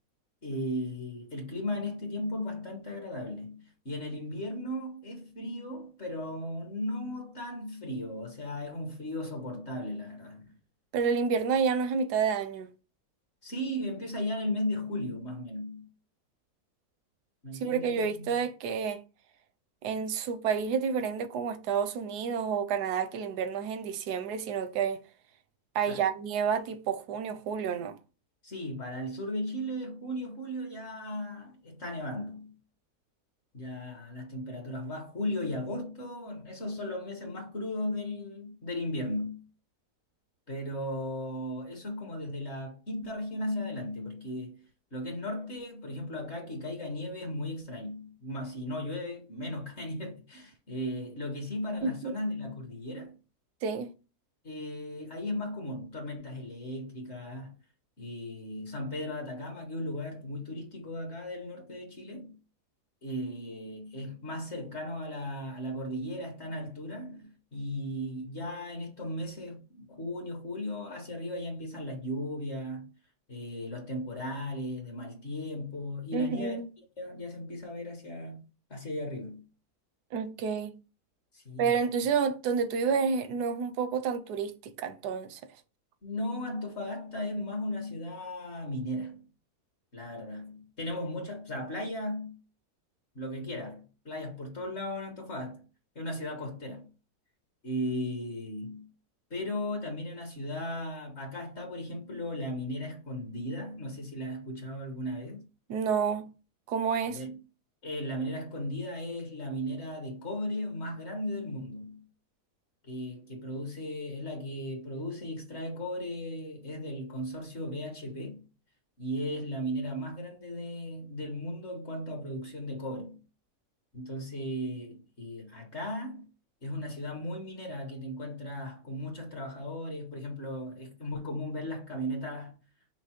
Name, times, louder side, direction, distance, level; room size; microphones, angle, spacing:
voice 1, 0.4-10.4 13.4-15.9 17.4-18.3 25.9-26.1 28.4-32.5 33.5-39.5 40.5-44.6 44.9-53.2 54.4-57.5 58.0-62.4 63.0-72.9 73.3-76.6 77.0-78.4 78.7-79.5 81.3-81.7 86.0-89.2 89.9-92.4 93.1-95.6 95.9-96.9 97.6-98.9 99.3-105.4 107.0-107.4 107.8-112.0 112.8-118.4 119.0-123.2 123.9-126.3 126.6-132.6, left 1 dB, 45° left, 1.4 m, -36 dB
voice 2, 10.9-12.7 17.5-19.0 19.8-25.0 25.7-28.0 51.8-52.1 53.6-53.9 76.1-76.7 80.1-80.8 81.6-85.4 105.7-106.3 106.7-107.2, right 6 dB, 90° right, 1.2 m, -29 dB
5.9 x 2.0 x 4.2 m
omnidirectional pair, 1.7 m